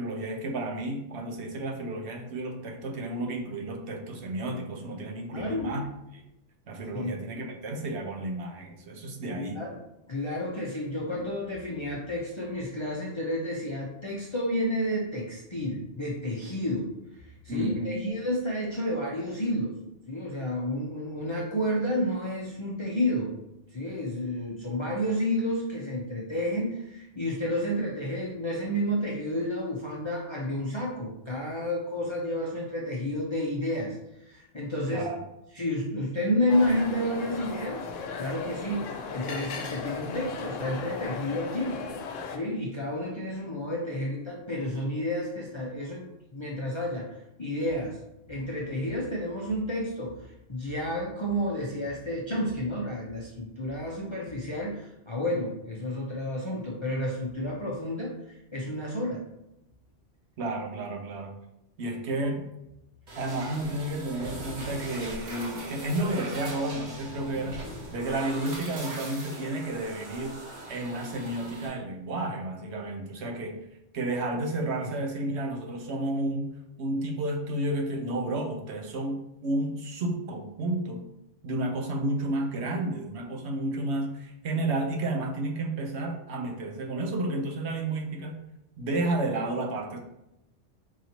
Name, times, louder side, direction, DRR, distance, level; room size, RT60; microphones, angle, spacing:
voice 1, 0.0-5.9 6.1-6.2 6.7-9.6 17.5-18.1 34.9-35.2 60.4-61.3 61.8-62.4 63.2-67.6 67.9-70.4 70.7-73.6 73.9-76.5 76.8-81.1 81.4-88.4 88.8-90.0, right 1 dB, 65° right, 3 dB, 0.9 m, -31 dB
voice 2, 5.3-5.7 6.9-7.2 9.3-9.8 10.1-16.9 17.4-19.7 20.1-23.4 23.7-35.0 35.6-37.8 38.2-41.8 42.3-48.0 48.3-50.2 50.5-58.1 58.5-59.2 74.8-74.9, left 1 dB, 40° left, -3 dB, 0.4 m, -30 dB
sound 1, 36.5-42.4, left 5 dB, 85° left, 0.9 m, -37 dB
sound 2, 63.1-71.7, right 1 dB, 40° right, 0.9 m, -40 dB
4.8 x 2.7 x 2.8 m, 0.85 s
omnidirectional pair, 1.3 m